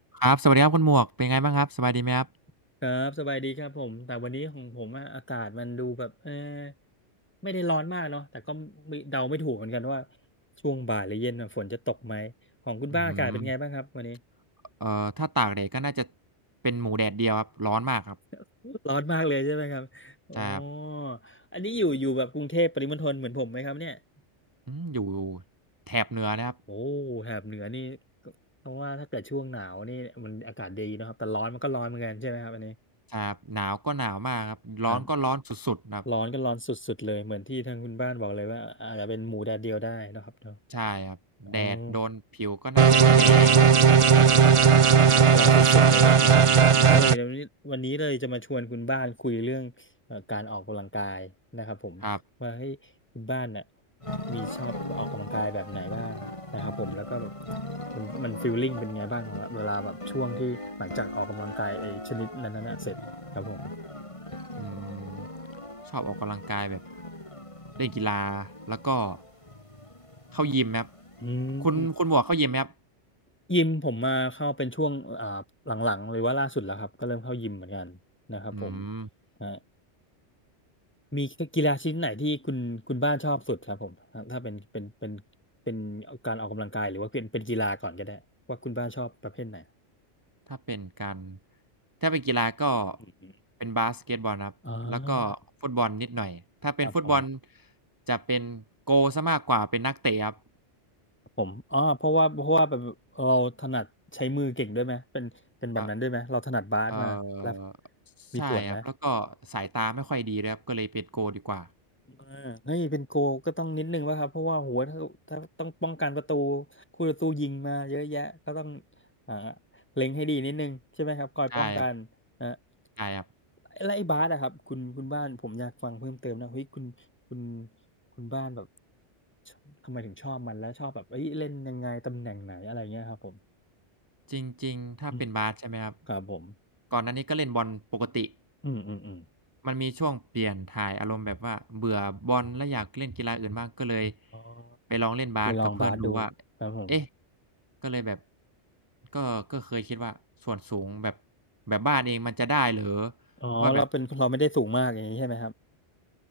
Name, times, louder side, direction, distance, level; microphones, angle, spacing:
voice 1, 0.1-2.3 13.1-13.5 14.8-16.1 16.6-18.1 20.3-20.6 24.7-25.4 25.9-26.5 33.1-36.0 40.7-43.7 46.8-47.1 52.0-52.2 64.6-65.2 65.9-66.8 67.8-69.2 70.3-70.9 71.6-72.7 78.5-79.1 90.5-91.4 92.0-93.0 93.6-94.5 94.8-97.4 98.1-100.4 105.8-105.9 106.9-107.7 108.3-108.8 109.0-111.7 121.5-121.8 123.0-123.2 134.3-135.9 136.9-138.3 139.6-144.1 144.9-146.3 146.9-147.1 147.8-148.2 149.1-150.2 150.4-151.2 151.7-153.1 153.6-153.8, right 2 dB, 20° right, 0.9 m, -28 dB
voice 2, 2.8-6.7 7.4-10.1 10.6-12.3 12.7-14.2 18.6-24.0 26.7-28.0 28.6-32.7 34.9-35.1 36.1-40.6 41.5-41.9 45.0-52.0 52.4-52.8 53.1-53.6 54.3-56.3 56.5-57.3 57.9-63.0 63.3-63.7 71.2-71.9 73.5-78.0 78.3-78.8 79.4-79.6 81.1-85.2 85.7-88.2 88.5-89.6 94.6-95.3 96.8-97.2 101.4-105.3 105.6-107.6 108.3-108.8 112.2-118.8 119.3-119.5 120.0-122.1 122.4-122.6 123.7-126.9 127.3-127.7 128.2-128.7 129.8-133.4 135.1-135.2 136.1-136.5 138.6-139.2 144.3-144.8 145.5-146.3 146.6-146.9 153.4-155.6, equal, 10° left, 1.2 m, -31 dB
sound 1, 42.8-47.1, right 6 dB, 40° right, 0.4 m, -16 dB
sound 2, 54.0-72.3, left 1 dB, 25° left, 4.3 m, -39 dB
omnidirectional pair, 1.2 m